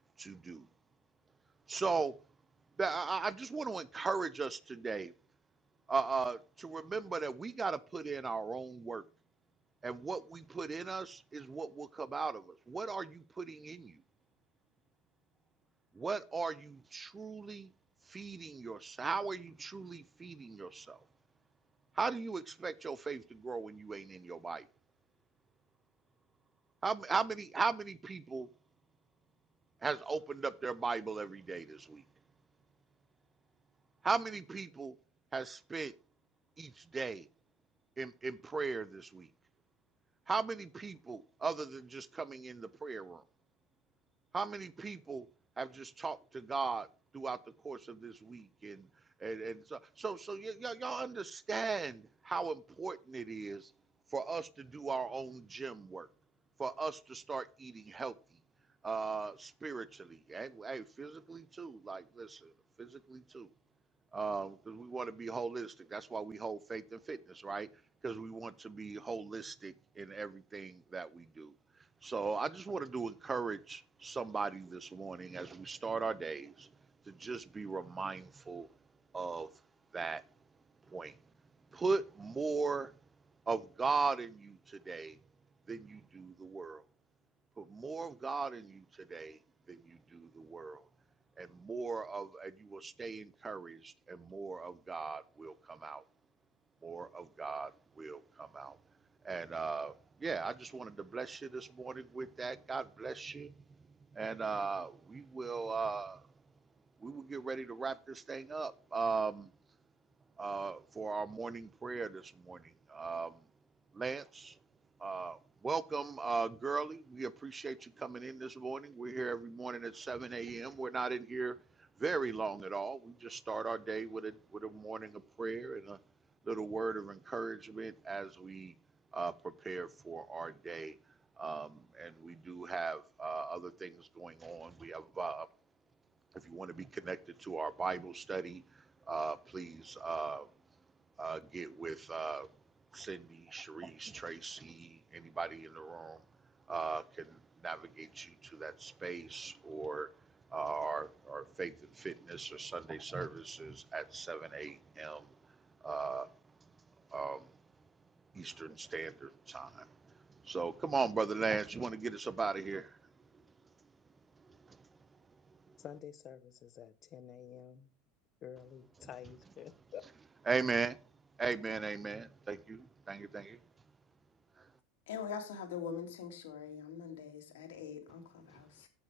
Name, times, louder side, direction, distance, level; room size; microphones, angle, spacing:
voice 1, 0.2-0.7 1.7-2.2 2.8-5.1 5.9-9.0 9.8-14.0 15.9-17.7 18.1-21.0 21.9-24.7 26.8-28.5 29.8-32.0 34.0-35.0 35.3-35.9 36.6-37.3 38.0-39.3 40.3-43.2 44.3-45.3 45.6-46.9 47.1-47.4 47.6-48.9 49.2-53.7 54.1-56.1 56.6-58.1 58.8-62.5 62.8-63.5 64.1-67.7 68.0-71.5 72.0-76.7 77.1-78.7 79.1-79.5 79.9-80.2 80.9-81.2 81.7-82.9 83.5-85.2 85.7-86.8 87.6-89.4 89.7-90.8 91.4-96.0 96.8-98.8 99.2-103.5 104.1-106.2 107.0-109.5 110.4-113.4 113.9-114.6 115.0-126.0 126.4-128.7 129.1-131.0 131.4-135.5 136.3-140.5 141.2-142.5 142.9-146.2 146.7-150.1 150.5-155.3 155.8-156.3 157.1-157.5 158.3-160.1 160.4-163.0 164.5-164.8 170.5-171.0 171.4-173.6 174.6-174.7, right 4 dB, 20° right, 0.5 m, -39 dB
voice 2, 165.8-167.9 168.4-170.0, left 9 dB, 40° left, 0.9 m, -50 dB
voice 3, 175.1-178.9, left 7 dB, 85° left, 2.2 m, -43 dB
8.0 x 7.5 x 4.8 m
supercardioid pair, 110°, 0 cm